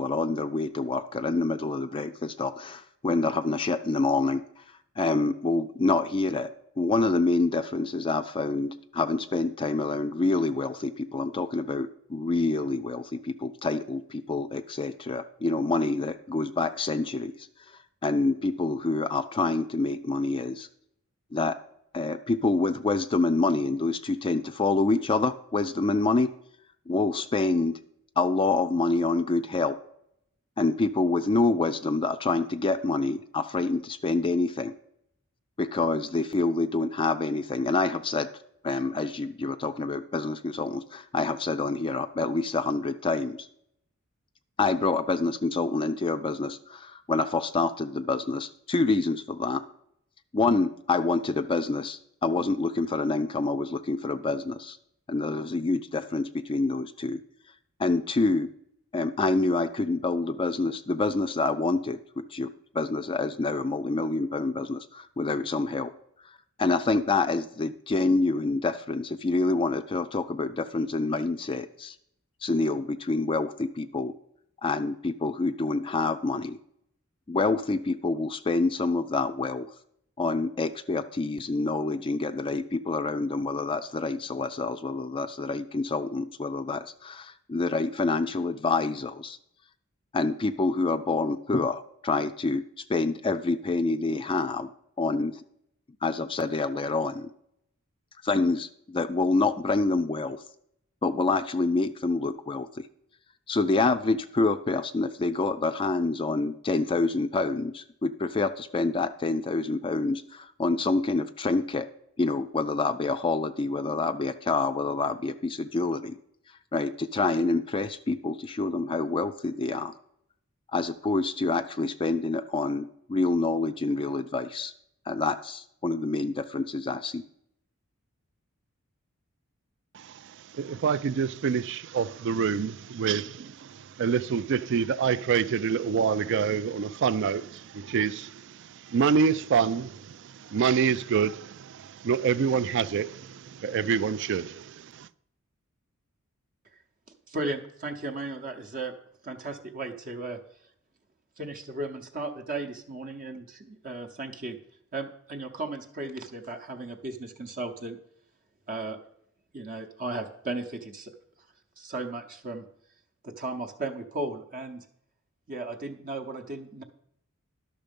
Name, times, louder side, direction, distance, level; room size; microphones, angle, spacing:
voice 1, 0.0-4.4 5.0-6.5 6.8-17.3 18.0-20.7 21.3-21.5 21.9-26.3 26.9-27.7 28.2-29.8 30.6-34.7 35.6-38.3 38.6-43.5 44.6-49.6 50.3-54.8 55.1-57.2 57.8-58.5 58.9-62.0 62.3-65.9 66.6-72.0 72.4-74.1 74.6-76.6 77.3-79.7 80.2-89.4 90.1-92.6 92.9-94.7 95.0-95.3 96.0-97.3 98.2-100.4 101.0-102.7 103.5-111.9 112.2-116.2 116.7-119.9 120.7-124.7 125.1-127.2, left 3 dB, 25° left, 0.4 m, -27 dB
voice 2, 129.9-145.1, right 6 dB, 60° right, 0.4 m, -27 dB
voice 3, 147.3-148.9 149.2-150.4 151.4-154.6 154.9-158.0 158.7-159.0 159.5-161.1 161.8-162.6 163.2-164.8 165.5-166.8, right 2 dB, 40° right, 0.8 m, -35 dB
11.5 x 6.3 x 5.2 m
head